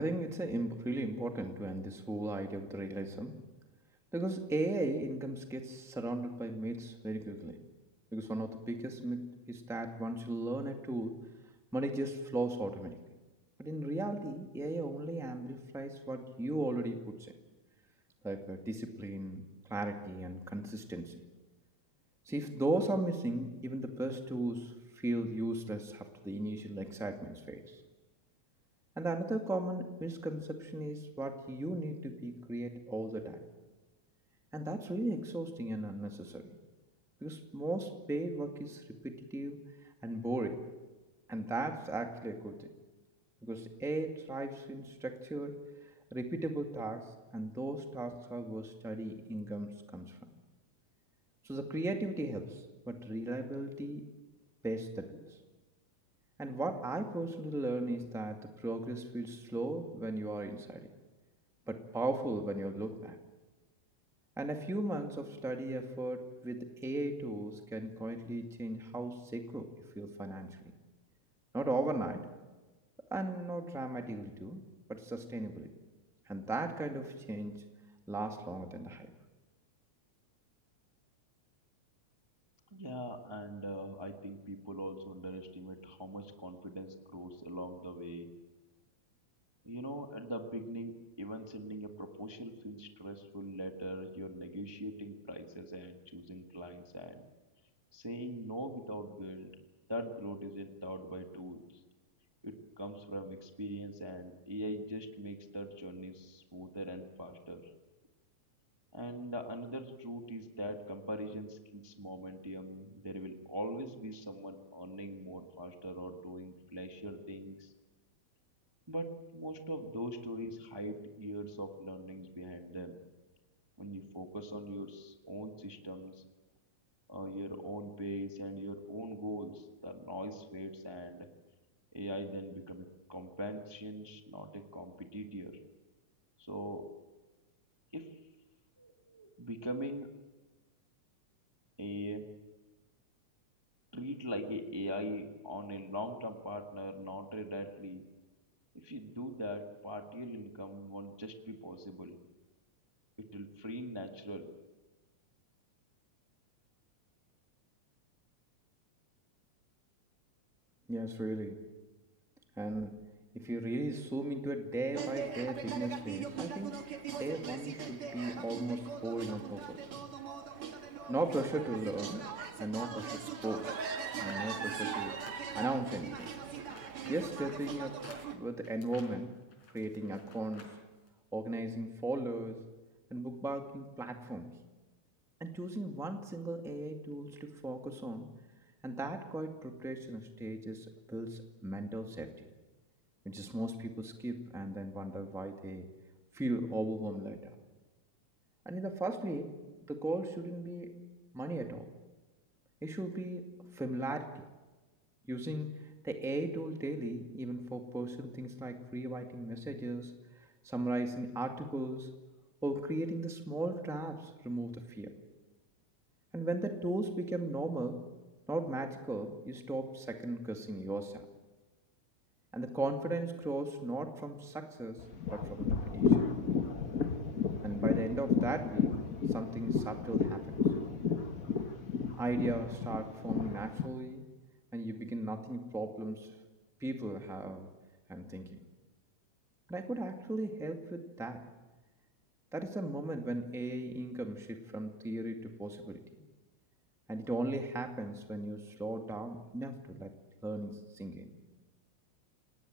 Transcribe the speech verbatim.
I think it's a imp- really important to end this whole idea of the realism because A I incomes gets surrounded by myths very quickly. Because one of the biggest myth is that once you learn a tool, money just flows automatically. But in reality, A I only amplifies what you already puts in, like uh, discipline, clarity, and consistency. See, if those are missing, even the best tools feel useless after the initial excitement fades. And another common misconception is what you need to be create all the time. And that's really exhausting and unnecessary. Because most paid work is repetitive and boring. And that's actually a good thing. Because A I thrives in structured, repeatable tasks, and those tasks are where steady incomes comes from. So the creativity helps, but reliability pays the bills. And what I personally learn is that the progress feels slow when you are inside it, but powerful when you look back. And a few months of study effort with A I tools can quietly change how secure you feel financially. Not overnight, and not dramatically too, but sustainably. And that kind of change lasts longer than the hype. Yeah, and uh, I think people also underestimate how much confidence grows along the way. You know, at the beginning, even sending a proposal feels stressful. Later, you're negotiating prices and choosing clients and saying no without guilt. That growth isn't taught by tools. It comes from experience, and A I just makes that journey smoother and faster. And the another truth is that comparison kills momentum. There will always be someone earning more faster or doing flashier things. But most of those stories hide years of learnings behind them. When you focus on your s- own systems, uh, your own pace, and your own goals, the noise fades and A I then become a companion, not a competitor. So, if becoming a treat like a AI on a long-term partner, not a directly. If you do that, partial income won't just be possible; it will free natural. Yes, really. And if you really zoom into a day by day business phase, I think day one should be almost boring on purpose. No pressure to learn, and no pressure to post, and no pressure to announce anything. Just stepping up with the environment, creating accounts, organizing followers, and bookmarking platforms, and choosing one single A I tools to focus on. And that quiet preparation of stages builds mental safety, which is most people skip and then wonder why they feel overwhelmed later. And in the first week, the goal shouldn't be money at all. It should be familiarity. Using the A I tool daily, even for personal things like rewriting messages, summarizing articles, or creating the small drafts, remove the fear. And when the tools become normal, not magical, you stop second guessing yourself. And the confidence grows not from success but from repetition. And by the end of that week, something subtle happens. Ideas start forming naturally, and you begin nothing problems people have and thinking. And I could actually help with that. That is a moment when A I income shifts from theory to possibility. And it only happens when you slow down enough to let learning sink in.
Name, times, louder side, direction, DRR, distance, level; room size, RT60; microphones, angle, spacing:
voice 1, 0.0-3.4 4.1-7.6 8.1-11.2 11.7-13.0 13.6-17.3 18.2-21.1 22.2-27.8 28.9-33.4 34.5-36.4 37.2-39.6 40.0-40.7 41.3-42.7 43.4-50.2 51.4-54.0 54.6-55.4 56.4-60.9 61.7-63.2 64.4-69.7 69.9-70.6 71.5-72.3 73.1-74.6 74.9-75.7 76.2-77.8 78.1-79.1 160.9-161.6 162.6-163.1 163.3-166.8 167.2-169.8 171.1-173.8 174.2-175.2 175.6-176.3 177.1-178.0 178.3-179.4 179.7-180.8 181.3-182.6 183.1-184.5 185.4-188.3 188.8-192.5 193.2-195.9 196.3-197.5 198.6-199.6 199.9-201.0 201.3-201.9 202.8-204.4 205.3-205.7 206.0-210.1 210.6-212.1 212.6-215.2 216.3-218.0 218.5-221.2 222.5-225.0 225.3-226.2 227.6-229.0 229.3-230.6 232.2-234.2 234.7-236.4 236.8-237.7 238.1-238.6 239.7-241.5 242.5-246.0 247.1-250.1 250.4-251.3, right 1 dB, ahead, 4 dB, 1.5 m, -37 dB
voice 2, 82.7-88.3 89.6-97.2 97.9-99.5 99.9-101.7 102.4-107.7 108.9-117.7 118.9-123.0 123.8-126.2 127.1-131.3 131.9-135.5 136.4-136.9 137.9-138.2 138.8-140.1 141.8-142.2 143.9-148.0 148.7-152.2 153.2-154.5, equal, 25° right, 4 dB, 0.5 m, -42 dB
sound 1, 164.9-178.4, right 7 dB, 50° right, 2.4 m, -41 dB
sound 2, 174.0-175.8 176.1-180.8 181.1-181.2, left 3 dB, 60° left, 5.4 m, -54 dB
sound 3, 225.0-233.9, left 5 dB, 40° left, 1.3 m, -32 dB
27.5 x 19.0 x 9.0 m, 1.2 s
omnidirectional pair, 3.5 m